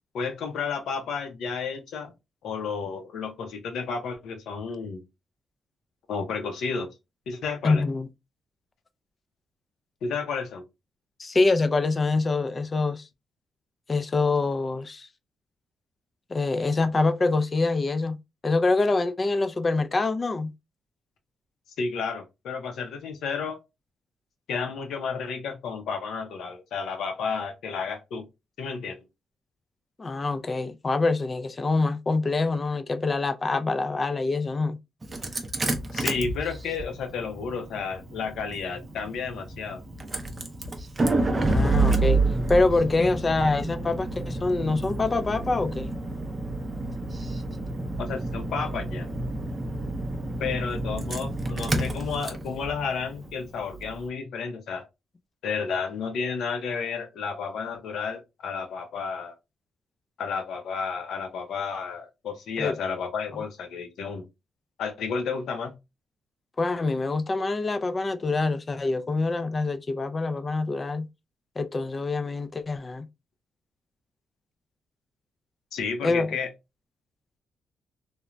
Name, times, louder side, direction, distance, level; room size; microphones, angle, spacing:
voice 1, 0.1-2.1 2.4-5.0 6.1-6.9 7.3-7.8 10.0-10.6 21.8-23.6 24.5-28.3 28.6-29.0 35.9-39.8 48.0-49.1 50.4-54.9 55.4-59.4 60.2-64.2 64.8-65.7 75.7-76.5, left 5 dB, 80° left, 0.6 m, -32 dB
voice 2, 7.6-8.1 11.2-13.1 13.9-15.1 16.3-18.2 18.4-20.5 30.0-34.8 41.3-42.2 42.5-46.0 62.6-62.8 66.6-71.1 71.6-73.1 76.0-76.4, left 3 dB, 30° left, 0.3 m, -25 dB
Engine starting, 35.0-54.0, right 2 dB, 25° right, 0.5 m, -29 dB
3.1 x 2.1 x 2.4 m
cardioid pair, 120°, 0 cm